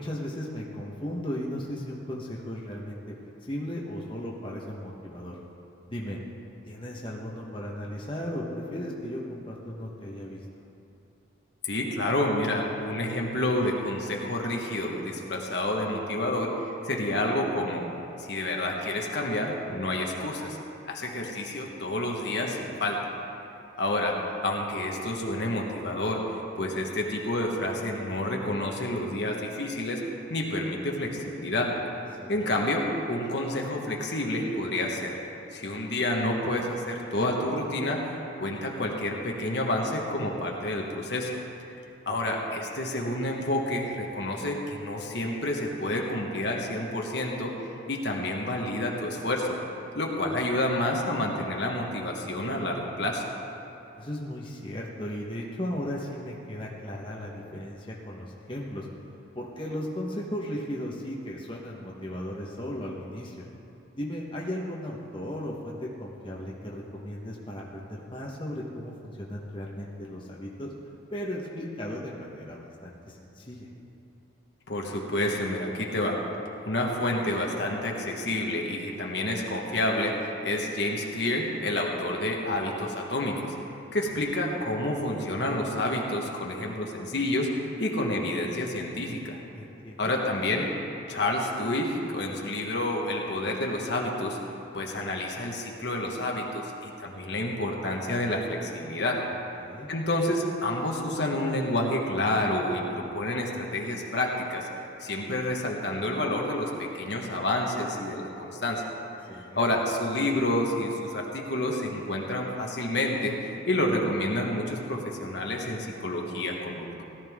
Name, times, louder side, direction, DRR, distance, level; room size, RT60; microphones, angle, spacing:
voice 1, 0.0-3.1 3.4-5.4 5.9-6.2 6.7-10.4 32.2-32.5 42.1-42.2 54.0-58.9 59.3-63.4 63.9-70.7 71.1-73.7 89.5-90.1 99.3-99.9 109.2-109.6, equal, 25° left, -3 dB, 1.2 m, -36 dB
voice 2, 11.6-16.5 16.8-17.9 18.2-20.6 20.9-23.0 23.8-24.2 24.4-26.2 26.6-30.0 30.3-31.7 32.3-35.2 35.5-38.1 38.4-41.3 42.1-47.5 47.9-49.6 49.9-53.3 74.7-76.2 76.7-83.5 83.9-87.5 87.8-89.4 90.0-90.7 91.1-94.4 94.7-99.2 99.9-104.7 105.0-108.8 109.3-113.3 113.7-117.0, left 1 dB, 60° left, 0 dB, 1.4 m, -29 dB
17.5 x 13.0 x 3.7 m, 2.9 s
head